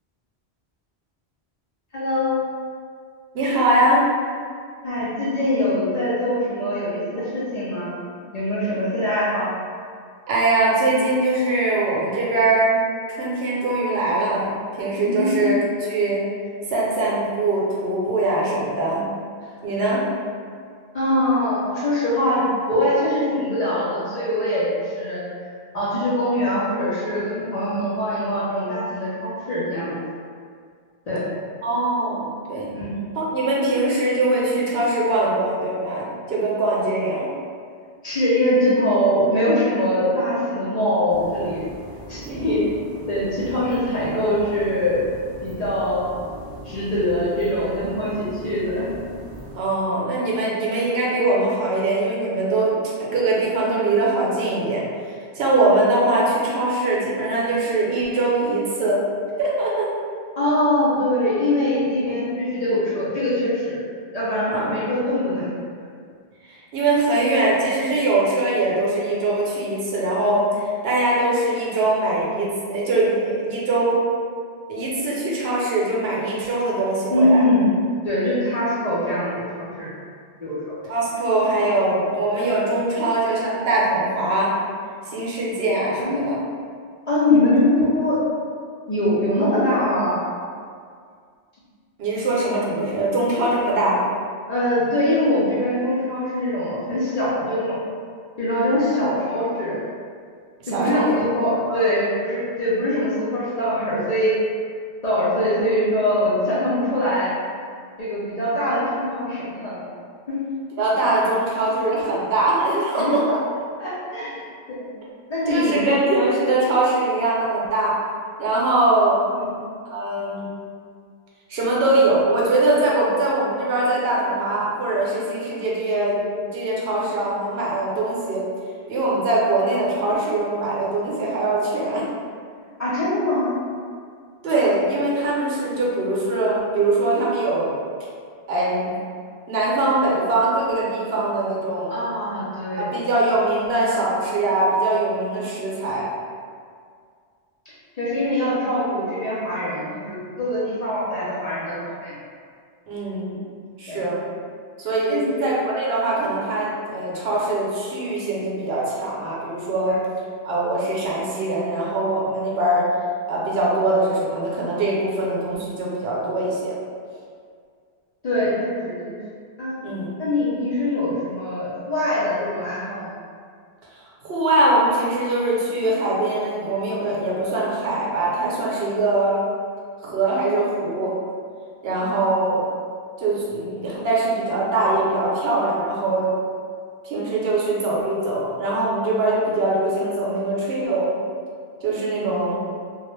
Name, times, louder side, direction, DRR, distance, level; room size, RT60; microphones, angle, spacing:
voice 1, 1.9-2.4 4.8-7.9 8.3-9.5 15.1-15.4 20.9-30.0 31.1-31.3 32.7-32.9 38.0-41.6 42.1-42.6 43.1-45.1 45.4-46.0 46.6-48.9 60.4-63.8 64.1-65.5 77.1-77.7 78.0-79.9 80.4-80.7 86.0-86.3 87.1-88.2 88.9-90.2 94.5-97.7 98.4-99.8 100.7-104.3 105.0-107.3 108.0-109.8 110.3-110.4 113.0-113.1 113.8-114.9 115.3-116.0 119.4-119.5 132.8-133.6 141.9-142.9 148.0-151.8 152.0-152.1 153.9-154.0 155.1-155.3 168.2-169.2 169.6-169.8 170.2-173.1, left 1 dB, 50° left, -9 dB, 0.5 m, -22 dB
voice 2, 3.3-4.0 10.3-14.5 14.8-15.5 15.8-16.2 16.7-19.1 19.6-20.0 31.6-32.7 33.1-37.3 42.2-42.5 49.5-54.8 55.3-59.0 59.4-59.9 64.5-64.6 66.4-74.0 74.7-77.4 80.8-84.5 85.1-86.4 92.0-94.0 100.7-101.2 101.6-101.8 110.8-113.4 115.5-117.9 118.4-119.2 119.8-120.5 121.5-126.2 126.5-128.4 128.9-132.1 134.4-137.7 138.5-138.9 139.5-141.9 142.7-146.1 152.9-153.4 153.8-154.2 154.8-160.0 160.4-162.9 163.3-166.7 169.8-170.1 174.2-179.4 180.0-181.1 181.8-182.6 183.2-186.3 187.0-191.1 191.8-192.6, right 2 dB, 75° right, -5 dB, 0.8 m, -22 dB
sound 1, 41.1-49.6, equal, 50° right, 0.4 m, -39 dB
2.3 x 2.0 x 3.0 m, 2.1 s
omnidirectional pair, 1.1 m